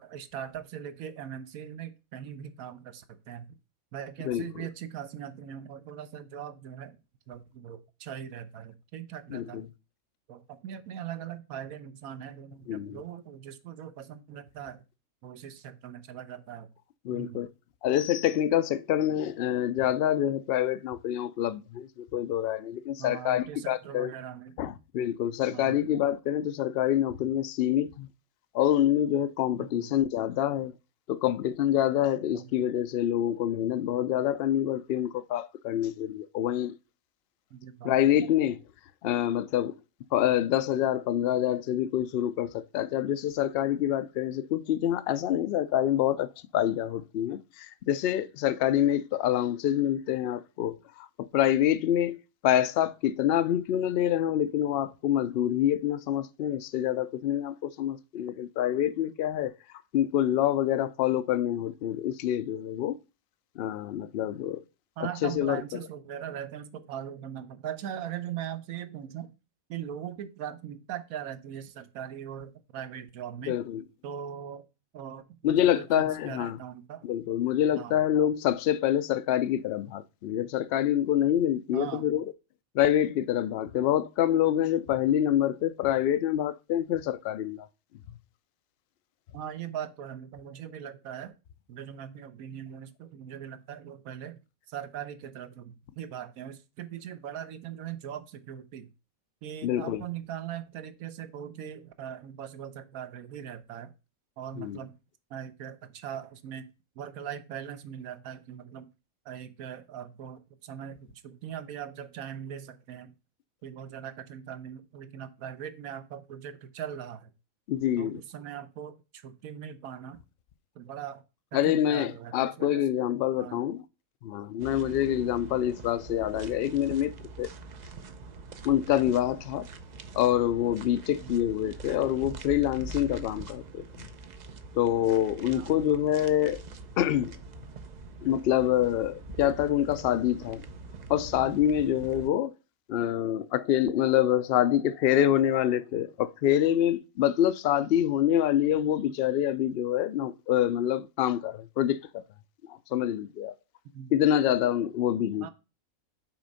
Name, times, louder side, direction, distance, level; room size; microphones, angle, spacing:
voice 1, 0.0-3.4 3.9-7.0 7.3-9.7 10.3-14.8 15.2-16.7 17.1-17.4 23.0-24.5 25.5-25.8 29.5-29.9 32.3-32.5 37.5-38.2 65.0-69.3 69.7-73.6 74.0-74.7 74.9-77.1 77.7-78.0 81.7-82.1 89.3-91.3 91.7-94.4 94.7-98.9 99.4-103.9 104.4-104.9 105.3-106.7 107.0-108.9 109.2-113.1 113.6-117.3 118.0-120.2 120.8-121.2 121.5-122.8 123.4-123.6 131.2-131.5 135.5-135.8 153.9-154.1 155.4-155.5, right 9 dB, 75° right, 1.1 m, -40 dB
voice 2, 4.2-4.7 9.3-9.7 12.7-13.0 17.1-17.5 17.8-24.1 24.6-28.1 28.5-30.7 31.1-36.8 37.8-38.6 39.0-39.7 40.1-59.5 59.9-63.0 63.6-64.6 65.2-65.6 73.5-73.8 75.4-76.6 77.0-82.2 82.7-87.7 99.6-100.0 104.6-104.8 117.7-118.2 121.5-123.8 124.2-127.5 128.6-129.7 130.1-134.1 134.7-136.6 137.0-137.3 138.2-140.6 141.1-142.5 142.9-152.2 152.7-153.5 154.1-155.5, left 11 dB, 70° left, 0.5 m, -26 dB
sound 1, 124.6-142.3, right 3 dB, 55° right, 0.4 m, -44 dB
6.1 x 4.2 x 5.0 m
omnidirectional pair, 1.5 m